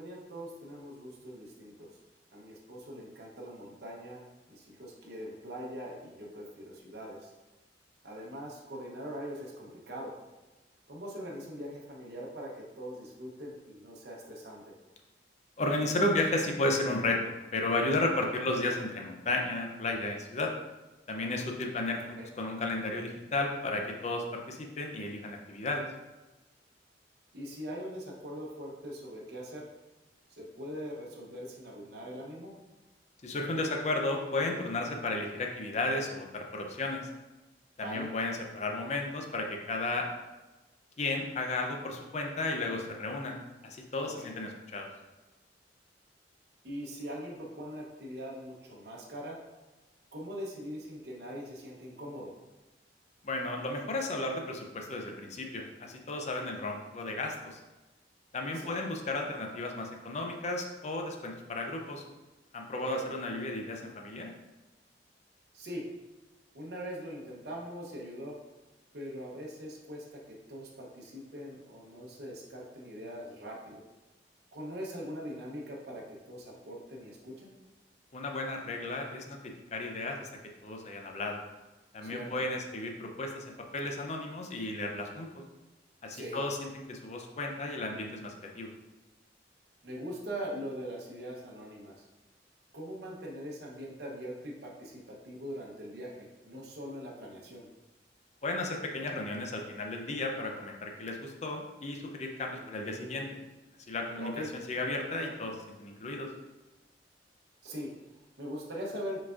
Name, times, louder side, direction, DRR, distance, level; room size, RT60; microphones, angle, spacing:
voice 1, 0.0-2.0 2.3-4.2 4.5-7.3 8.0-10.1 10.9-14.6 18.2-18.3 22.2-22.3 27.3-29.7 30.4-32.5 37.8-38.1 44.0-44.3 46.6-49.4 50.1-52.3 58.5-58.8 62.7-63.0 65.5-65.8 66.5-68.3 68.9-73.8 74.5-77.5 82.0-82.4 86.1-86.4 89.8-92.0 92.7-97.7 102.6-103.2 104.2-104.5 107.6-109.2, equal, 60° right, -2 dB, 0.9 m, -42 dB
voice 2, 15.6-20.5 21.1-25.9 33.2-37.1 37.8-40.1 41.0-44.9 53.2-57.6 58.3-62.0 62.5-64.3 78.1-79.4 79.7-80.3 80.6-81.4 81.9-83.4 83.7-85.3 86.0-88.7 98.4-103.3 103.9-106.3, left 2 dB, 40° left, 2 dB, 0.5 m, -33 dB
4.6 x 4.1 x 2.4 m, 1.1 s
head